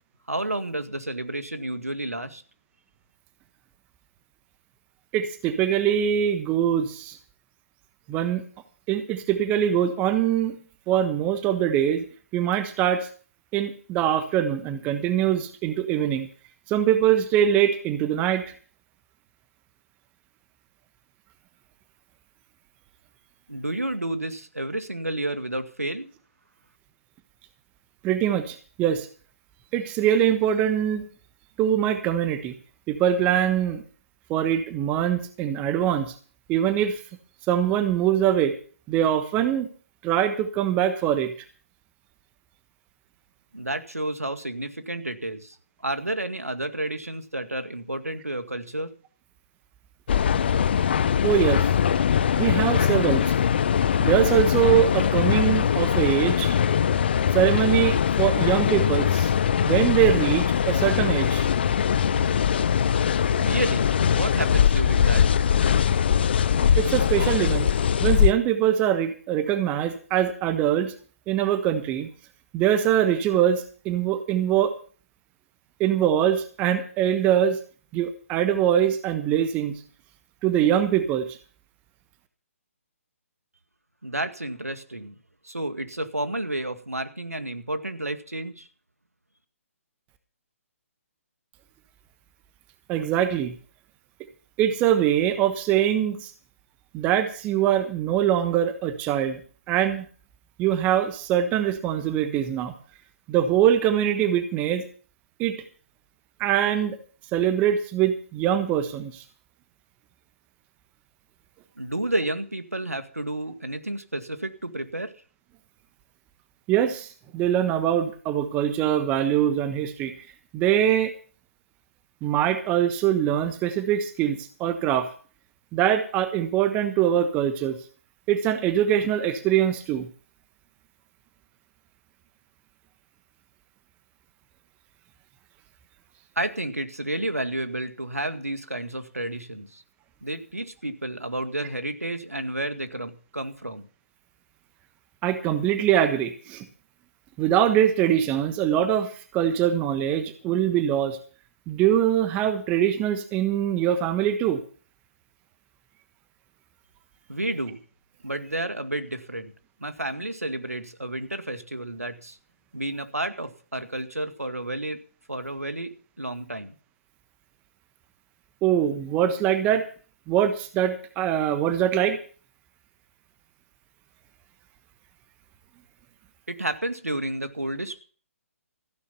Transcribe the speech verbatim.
How long does the celebration usually last? It's typically goes one it, it's typically goes on for most of the days. We might start in the afternoon and continues into evening. Some people stay late into the night. Do you do this every single year without fail? Pretty much, yes. It's really important to my community. People plan for it months in advance. Even if someone moves away, they often try to come back for it. That shows how significant it is. Are there any other traditions that are important to your culture? Oh yes, we have several. There's also a coming of age ceremony for young people when they reach a certain age. Really? What happens during that? It's a special event. When young people are re- recognized as adults in our country, there's a rituals invo- invo- involves and elders give advice and blessings to the young peoples. That's interesting. So, it's a formal way of marking an important life change? Exactly. It's a way of saying that you are no longer a child and you have certain responsibilities now. The whole community witness it and celebrates with young persons. Do the young people have to do anything specific to prepare? Yes, they learn about our culture, values, and history. They might also learn specific skills or craft that are important to our cultures. It's an educational experience too. I think it's really valuable to have these kinds of traditions. They teach people about their heritage and where they crum- come from. I completely agree. Without these traditions, a lot of culture knowledge will be lost. Do you have traditionals in your family too? We do, but they're a bit different. My family celebrates a winter festival that's been a part of our culture for a very for a very long time. Oh, what's like that? What's that? Uh, what's that like? It happens during the coldest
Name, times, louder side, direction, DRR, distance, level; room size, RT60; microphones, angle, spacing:
voice 1, 0.3-2.4 23.5-26.1 43.5-45.6 45.8-48.9 63.4-65.2 84.0-85.1 85.4-88.7 111.8-115.1 136.4-139.8 140.2-143.9 157.3-157.8 158.2-159.5 159.8-162.4 162.7-165.0 165.3-166.8 176.5-178.0, right 1 dB, 80° right, 10 dB, 2.0 m, -31 dB
voice 2, 5.1-7.2 8.1-8.4 8.9-10.6 10.9-12.0 12.3-13.1 13.5-16.3 16.7-18.5 28.0-29.1 29.7-31.1 31.6-32.5 32.9-33.8 34.3-36.1 36.5-37.0 37.5-38.6 38.9-39.7 40.0-41.3 51.2-51.7 52.4-53.3 54.0-56.5 57.3-59.3 59.6-61.5 66.8-67.7 68.0-70.9 71.3-72.1 72.5-74.7 75.8-77.6 77.9-79.8 80.4-81.4 92.9-93.5 94.6-96.3 96.9-99.4 99.7-100.0 100.6-102.7 103.3-104.8 105.4-105.6 106.4-107.0 107.3-109.2 116.7-120.3 120.5-121.1 122.2-125.1 125.7-127.8 128.3-130.1 145.2-146.7 147.4-151.2 151.7-154.6 168.6-169.8 170.3-172.2, right 10 dB, 20° right, 10 dB, 1.2 m, -23 dB
sound 1, 50.1-68.3, left 8 dB, 45° left, 0.6 m, -21 dB
15.5 x 9.8 x 5.7 m, 0.40 s
figure-of-eight pair, 135°, 8 cm